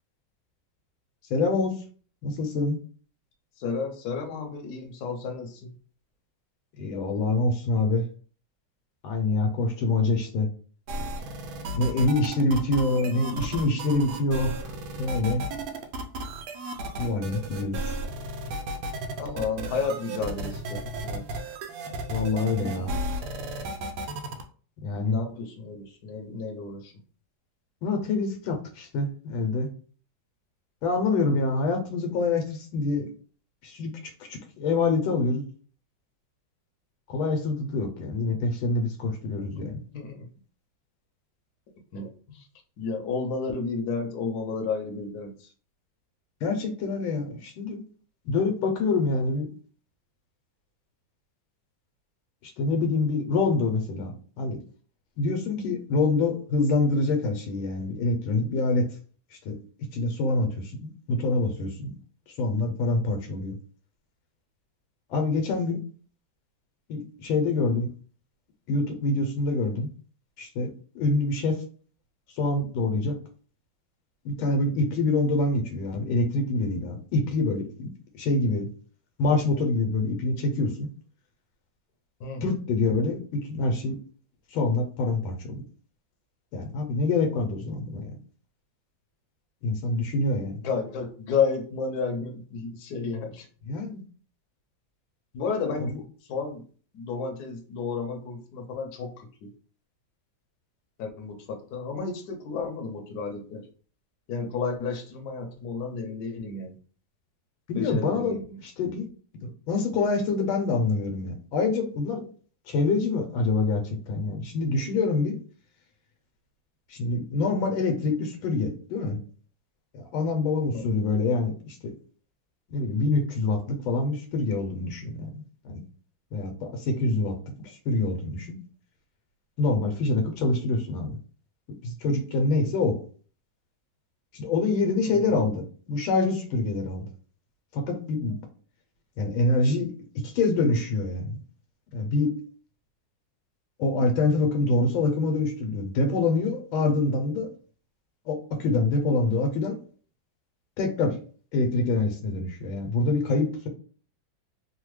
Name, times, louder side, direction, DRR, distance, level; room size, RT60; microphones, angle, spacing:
voice 1, 1.3-1.7 2.2-2.8 6.8-8.0 9.0-10.5 11.7-14.6 15.0-15.4 17.0-18.0 22.1-22.9 24.8-25.2 27.8-29.7 30.8-33.1 33.6-33.9 34.3-35.4 37.1-39.8 46.4-47.8 48.2-49.5 52.4-54.6 55.2-58.9 59.4-59.6 59.9-61.9 62.4-63.6 65.1-65.8 66.9-67.9 68.7-69.9 70.4-71.6 72.4-73.2 74.2-77.9 78.2-78.7 79.2-80.9 82.4-84.0 84.5-85.6 86.5-88.2 89.6-90.6 93.6-94.0 95.8-95.9 107.7-108.4 108.6-112.3 112.7-115.4 116.9-119.2 119.9-121.9 122.7-125.8 126.3-127.4 127.9-128.6 129.6-131.2 131.8-133.0 134.3-137.1 137.7-138.4 139.2-141.4 141.9-142.3 143.8-147.5 148.3-149.8 150.8-151.2 151.5-153.7, left 3 dB, 85° left, 4 dB, 1.5 m, -26 dB
voice 2, 3.6-5.7 13.0-13.1 19.2-21.4 22.6-22.8 25.1-26.9 39.9-40.3 41.9-42.5 42.8-45.5 82.2-82.5 90.6-93.5 95.3-96.0 96.3-96.6 96.9-99.5 101.0-103.7 104.3-106.8 107.7-108.6 120.7-120.9 135.0-135.4, left 5 dB, 70° left, 3 dB, 1.1 m, -32 dB
sound 1, 10.9-24.4, right 1 dB, 85° right, 1.4 m, -34 dB
3.5 x 2.1 x 3.1 m, 0.41 s
omnidirectional pair, 2.1 m